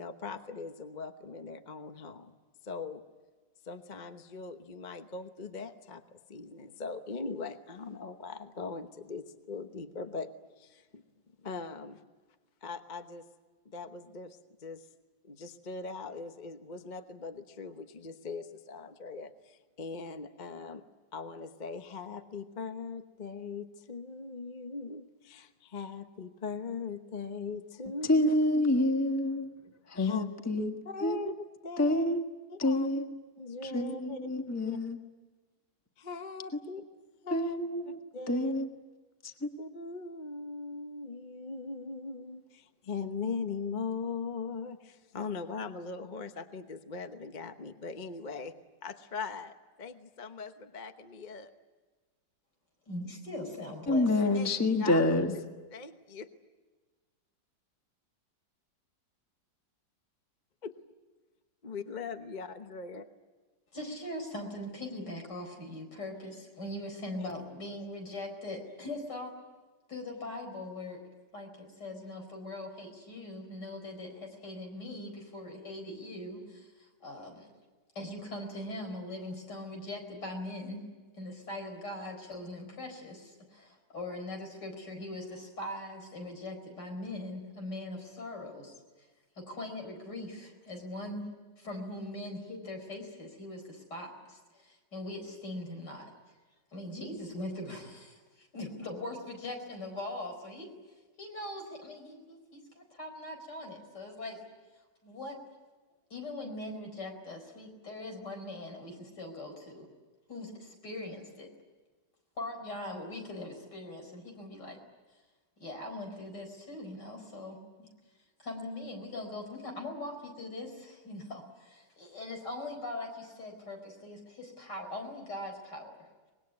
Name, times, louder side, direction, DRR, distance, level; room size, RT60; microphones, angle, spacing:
voice 1, 0.0-2.3 2.6-3.0 3.6-10.3 10.6-11.0 11.4-12.0 12.6-13.2 13.6-14.9 15.2-20.8 21.1-28.3 30.0-30.2 30.6-32.0 32.5-32.9 33.4-34.2 34.7-34.8 36.0-36.9 37.2-37.6 37.9-38.5 39.6-48.5 48.8-51.5 54.3-54.5 54.8-55.0 55.7-56.3 60.6-60.7 61.6-63.1 67.2-67.3, left 4 dB, 30° left, 7 dB, 1.0 m, -40 dB
voice 2, 28.1-29.5 29.9-30.7 31.0-31.3 31.8-32.2 32.6-33.2 33.6-35.0 37.3-38.0 38.3-38.7 39.2-39.5 53.9-55.3, left 1 dB, 10° left, 4 dB, 1.3 m, -28 dB
voice 3, 52.9-54.2 63.7-69.4 69.9-71.0 71.3-77.5 78.0-80.8 81.1-88.7 89.4-91.3 91.6-96.1 96.7-100.7 101.2-104.4 105.0-105.4 106.1-109.9 110.3-111.5 112.4-114.8 115.6-117.9 118.4-125.9, left 1 dB, 65° left, 3 dB, 5.3 m, -41 dB
25.0 x 21.0 x 9.6 m, 1.3 s
omnidirectional pair, 2.0 m